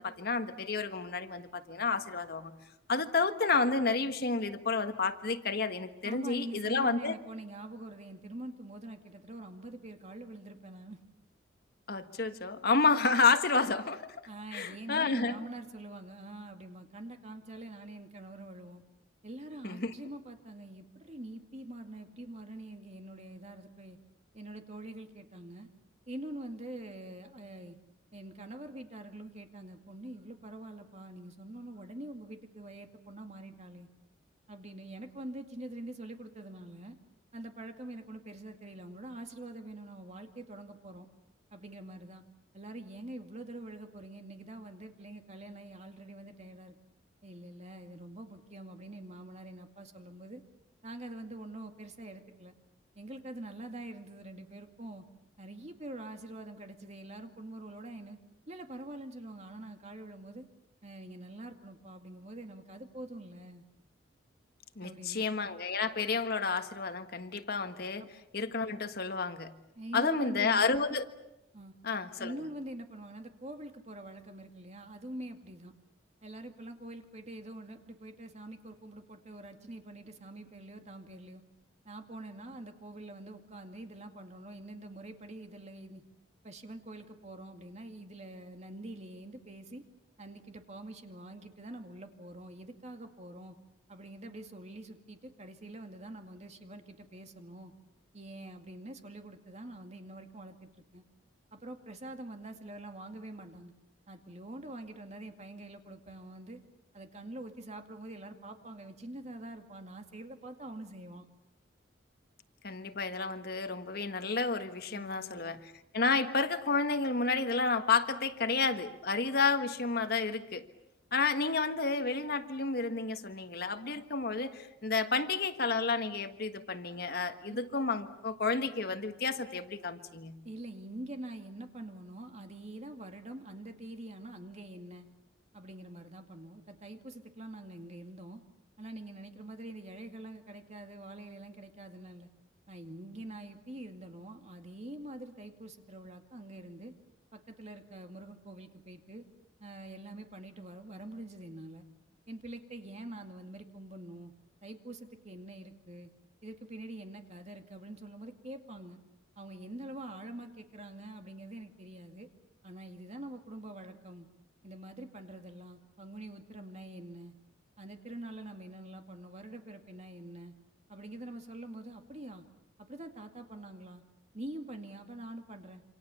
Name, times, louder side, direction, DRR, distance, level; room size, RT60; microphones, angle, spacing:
voice 1, 0.0-2.5 2.9-7.2 11.9-14.2 14.5-15.4 19.6-19.9 64.8-68.0 68.3-69.5 69.9-71.0 71.8-72.4 112.6-115.6 115.9-120.7 121.1-130.3, left 4 dB, 55° left, 8 dB, 1.5 m, -30 dB
voice 2, 6.0-11.0 14.3-18.8 19.2-24.0 24.3-25.7 26.1-27.8 28.1-33.9 34.5-37.0 37.3-41.1 41.5-42.2 42.5-46.8 47.2-50.4 50.8-52.5 53.0-55.0 55.4-58.2 58.5-60.5 60.8-63.6 64.8-65.3 68.0-68.1 69.8-70.9 71.5-71.7 72.2-75.7 76.2-81.4 81.8-86.0 86.4-89.8 90.2-93.6 93.9-97.7 98.1-101.0 101.5-103.7 104.1-106.6 106.9-111.3 114.9-115.4 123.9-124.0 127.5-127.6 130.4-135.1 135.5-138.4 138.8-142.3 142.7-146.9 147.3-149.3 149.6-151.9 152.3-154.3 154.6-156.1 156.4-159.0 159.4-162.3 162.6-164.3 164.6-167.3 167.8-170.5 170.9-172.4 172.8-174.0 174.3-175.8, right 1 dB, 40° right, 6 dB, 2.3 m, -45 dB
27.5 x 26.0 x 7.1 m, 0.87 s
head